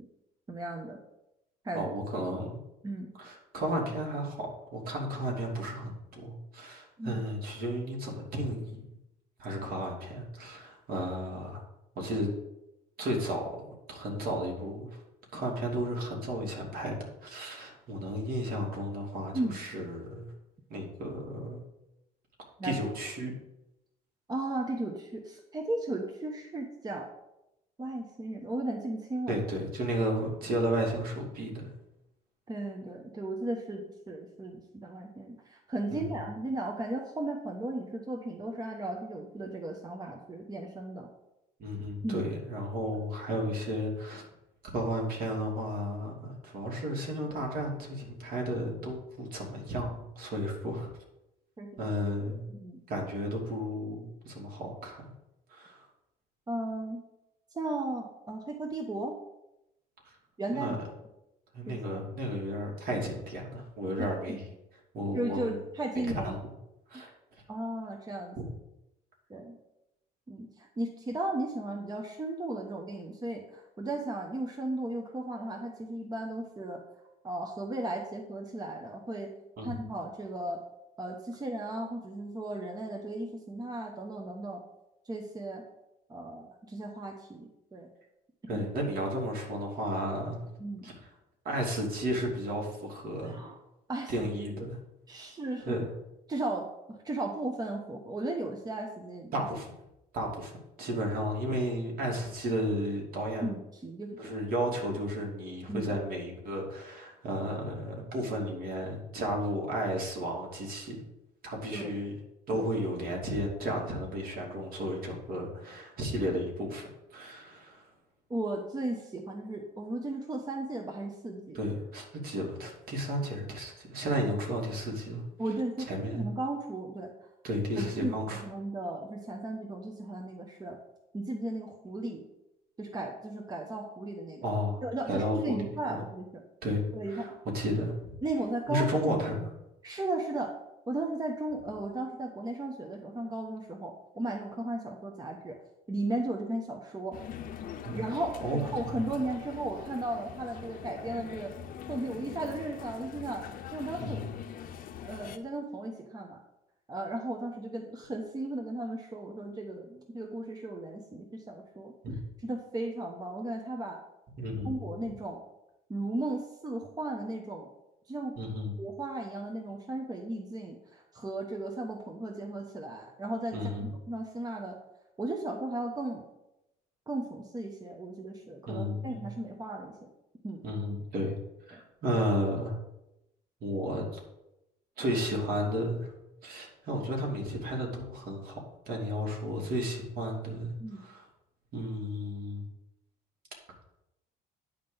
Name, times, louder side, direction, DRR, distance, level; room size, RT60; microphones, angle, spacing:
voice 1, 0.5-1.0 1.6-1.9 2.8-3.1 7.0-7.2 19.3-19.6 22.6-22.8 24.3-27.1 27.8-29.4 32.5-41.1 42.0-42.2 51.6-51.8 52.5-52.8 56.5-57.0 57.5-59.2 60.4-60.8 61.7-62.0 64.0-64.4 65.1-66.3 67.5-68.4 69.3-69.6 70.3-76.8 77.2-79.3 79.6-80.6 81.0-84.6 85.0-85.6 86.1-87.9 88.5-88.7 90.6-90.9 93.2-93.6 93.9-94.6 95.1-95.8 96.3-99.5 103.4-104.3 105.7-105.9 111.7-112.0 112.5-112.7 118.3-121.6 125.4-127.1 127.8-130.8 131.1-132.2 132.8-134.5 134.8-136.4 136.9-137.4 138.2-139.1 139.8-140.6 140.9-145.6 145.9-147.2 147.9-151.5 151.9-153.4 153.7-154.2 155.0-156.4 156.9-161.9 162.4-164.0 164.6-165.4 165.9-167.7 168.1-168.4 168.8-174.8 175.2-176.2 177.1-180.1 180.4-180.6 181.7-181.8 190.8-191.0, right 2 dB, 25° right, 2 dB, 1.1 m, -36 dB
voice 2, 1.7-2.6 3.2-8.8 9.4-11.6 12.0-12.3 13.0-15.0 15.3-20.3 20.7-21.6 22.6-23.3 29.3-31.7 35.9-36.1 41.6-44.2 44.7-50.9 51.8-52.5 52.9-55.1 55.5-55.9 60.5-60.7 61.5-64.4 64.9-65.6 65.9-66.4 66.9-67.1 79.6-79.7 88.5-90.5 90.8-90.9 91.4-93.4 94.1-94.8 95.6-95.9 99.3-99.7 100.1-100.5 100.8-103.6 104.2-111.0 111.4-112.2 112.5-117.8 121.5-125.2 125.9-126.2 127.4-128.4 134.4-134.8 135.1-135.7 136.6-138.1 138.7-139.5 147.8-148.0 148.4-148.9 154.0-154.3 162.0-162.2 164.4-164.9 168.4-168.7 173.5-173.9 178.7-179.2 180.6-181.4 181.7-182.7 183.6-184.1 185.0-186.1 186.4-188.6 188.9-191.2 191.7-192.6, equal, 60° right, -1 dB, 2.8 m, -33 dB
sound 1, 147.1-155.4, left 8 dB, 55° left, 0.7 m, -43 dB
10.5 x 3.8 x 7.0 m, 0.89 s
cardioid pair, 110°, 17 cm